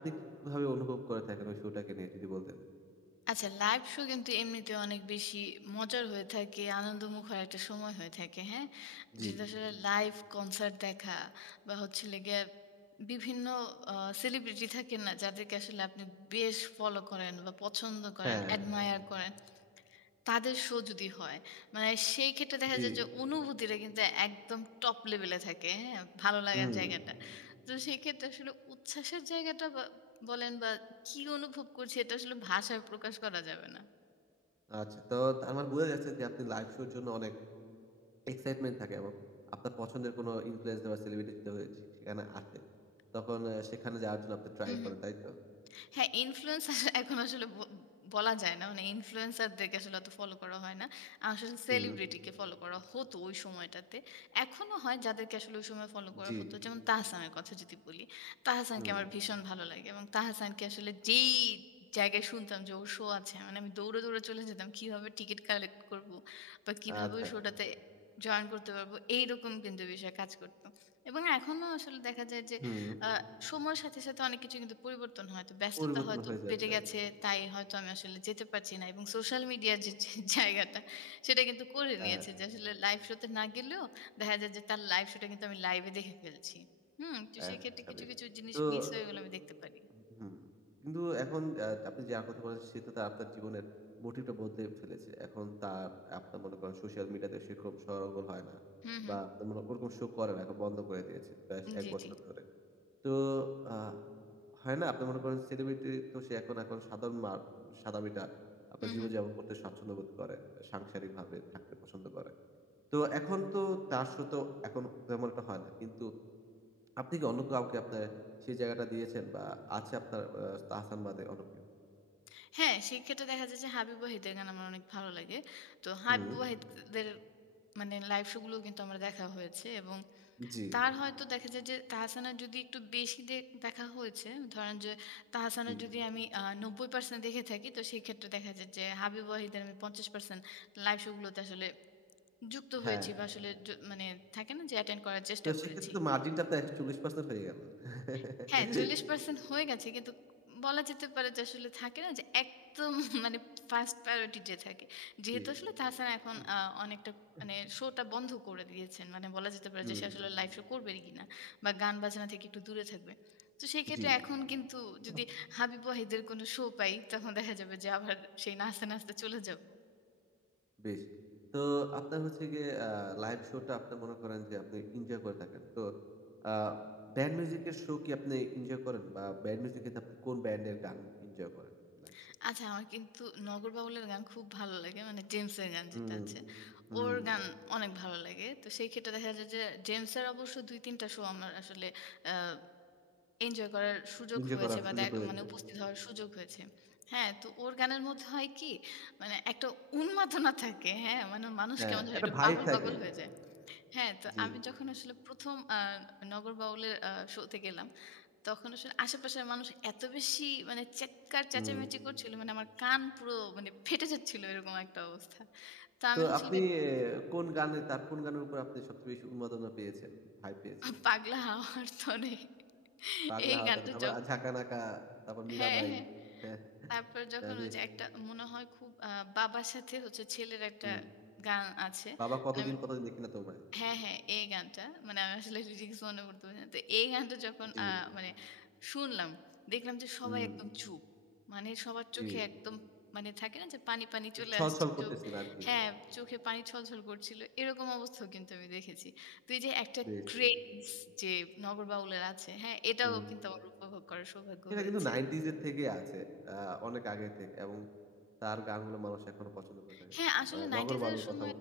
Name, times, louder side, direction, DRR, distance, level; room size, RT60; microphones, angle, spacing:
voice 1, 0.0-2.6 9.1-9.4 18.2-18.6 22.7-23.0 26.5-26.9 34.7-37.3 38.3-39.1 39.6-41.7 42.0-42.4 43.1-45.3 51.7-52.0 56.1-56.5 58.8-58.9 66.9-67.3 72.6-73.0 75.8-76.8 82.0-82.2 87.4-87.6 87.9-88.1 88.5-88.9 89.9-90.4 90.8-93.6 94.0-98.6 99.1-101.2 101.5-102.0 102.3-102.4 103.0-103.9 104.5-108.3 108.8-111.4 111.9-112.2 112.9-114.5 114.7-116.1 117.0-118.1 118.5-121.4 126.1-126.4 130.4-130.7 135.7-135.8 142.8-143.1 145.4-148.9 155.3-155.5 156.4-156.5 157.4-157.5 159.8-160.2 164.0-164.1 165.1-165.2 170.8-171.0 171.5-175.9 176.4-176.8 177.2-179.9 180.2-181.7 182.0-182.1 185.9-186.4 186.9-187.3 194.3-195.3 201.8-202.9 204.4-204.5 211.5-211.8 216.2-219.9 220.4-220.8 223.3-226.0 226.4-226.9 227.4-227.7 230.8-231.1 232.2-233.6 237.7-237.9 240.2-240.6 242.2-242.4 244.6-245.7 250.1-250.2 253.0-253.3 254.7-257.9 258.4-260.2 260.5-261.5, right 1 dB, 15° right, 9 dB, 0.6 m, -39 dB
voice 2, 3.3-12.5 13.0-19.3 19.9-29.9 30.2-30.8 31.0-33.9 44.7-44.9 45.7-61.6 61.9-67.8 68.2-70.5 71.0-86.7 87.0-89.7 98.8-99.2 101.7-102.2 108.8-109.1 122.3-126.6 126.8-127.2 127.8-141.7 142.4-145.7 148.5-150.2 150.5-152.5 152.7-153.4 153.7-157.1 157.4-163.2 163.6-169.7 182.1-192.6 193.4-196.7 197.1-203.3 203.7-216.6 220.8-222.5 223.0-224.2 225.5-226.0 226.4-226.5 226.9-231.0 231.4-232.8 233.7-239.4 239.7-241.0 241.5-242.8 243.1-244.7 245.0-255.2 259.9-261.5, left 8 dB, 60° left, 19 dB, 0.3 m, -38 dB
18.0 x 10.0 x 6.7 m, 2.5 s
head